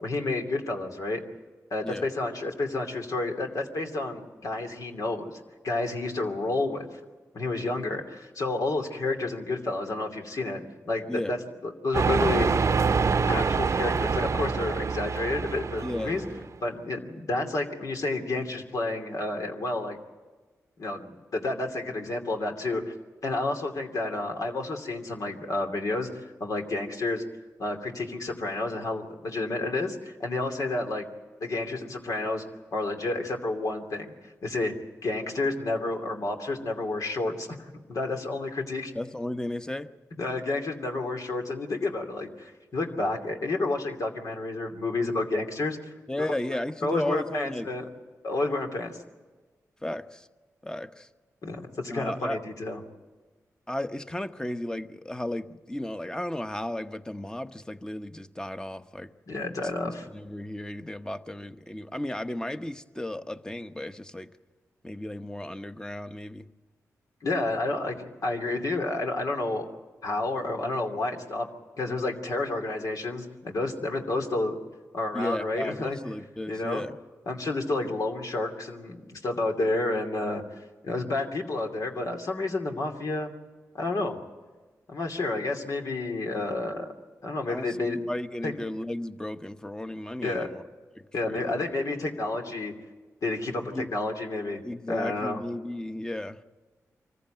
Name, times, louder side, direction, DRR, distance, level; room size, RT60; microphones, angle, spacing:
voice 1, 0.0-1.2 1.7-6.9 7.3-12.5 13.3-16.2 16.6-20.0 20.8-22.8 23.2-27.2 27.6-31.0 31.4-32.4 32.7-34.1 34.4-34.7 35.0-38.9 40.2-45.9 46.5-47.9 48.2-49.0 51.4-52.8 59.3-60.1 67.2-69.7 70.0-71.5 71.8-74.6 74.9-76.0 76.5-76.8 77.3-83.3 83.7-84.2 84.9-86.9 87.2-88.0 88.4-88.5 90.2-90.5 91.1-92.7 93.2-94.6 94.9-95.4, left 2 dB, 70° left, 3 dB, 2.8 m, -30 dB
sound 1, 11.9-16.5, right 5 dB, 55° right, 0.7 m, -26 dB
voice 2, 15.8-16.4 38.9-39.9 46.1-47.7 49.8-50.3 50.6-51.1 51.9-52.4 53.7-59.1 60.1-64.3 64.8-66.5 75.1-76.9 87.5-90.6 91.0-91.5 93.7-93.9 94.6-96.5, left 1 dB, 10° left, 9 dB, 1.0 m, -34 dB
24.5 x 15.0 x 9.0 m, 1.3 s
cardioid pair, 55°, 6 cm